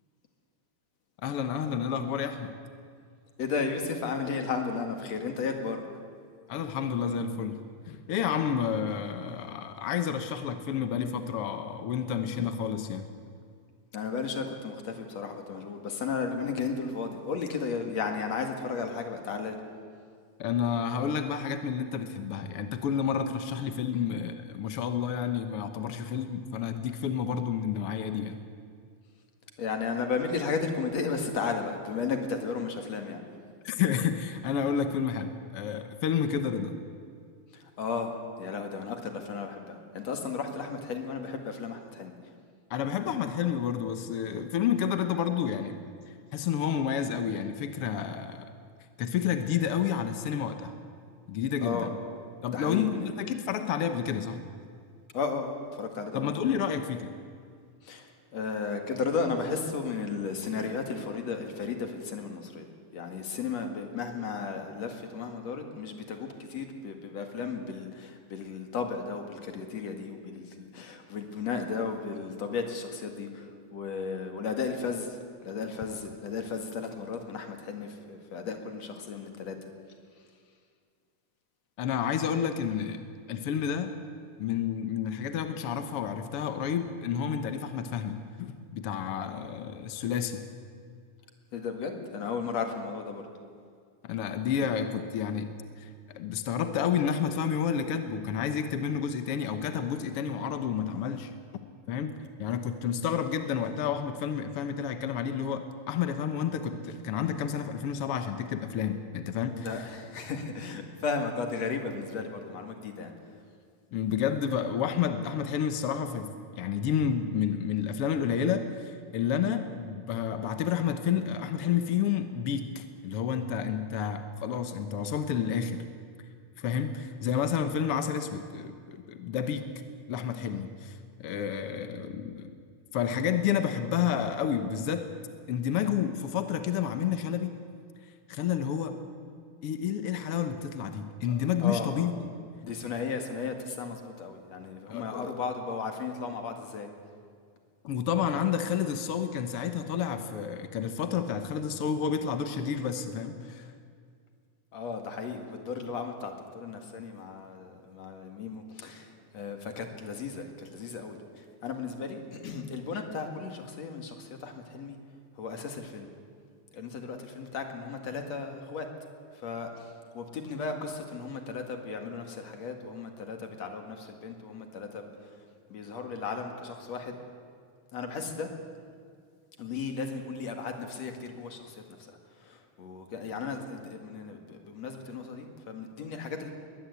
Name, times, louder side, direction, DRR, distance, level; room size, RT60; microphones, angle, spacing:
voice 1, 1.2-2.6 6.5-7.6 7.9-13.1 20.4-28.4 33.6-36.7 42.7-45.8 46.3-48.5 49.0-50.7 51.3-51.9 52.4-54.4 56.1-57.1 81.8-83.0 83.3-83.9 84.4-90.5 94.0-95.5 95.8-95.9 96.1-101.3 101.9-109.7 113.9-125.8 126.6-129.7 130.1-132.5 132.9-135.1 135.5-137.6 138.3-138.9 139.6-142.3 144.9-145.3 147.8-153.7, left 8 dB, 70° left, 8 dB, 1.4 m, -30 dB
voice 2, 3.4-5.8 13.9-19.6 23.9-24.0 29.6-33.2 37.5-42.2 51.6-52.0 52.5-53.1 55.1-56.3 57.8-79.6 91.5-93.3 94.6-94.7 109.5-113.1 141.3-142.1 142.6-146.9 154.7-165.0 165.3-166.1 166.7-168.9 169.3-175.4 175.7-177.2 177.9-178.5 179.6-186.5, left 5 dB, 55° left, 4 dB, 2.9 m, -35 dB
22.0 x 19.5 x 8.2 m, 2.1 s
omnidirectional pair, 4.0 m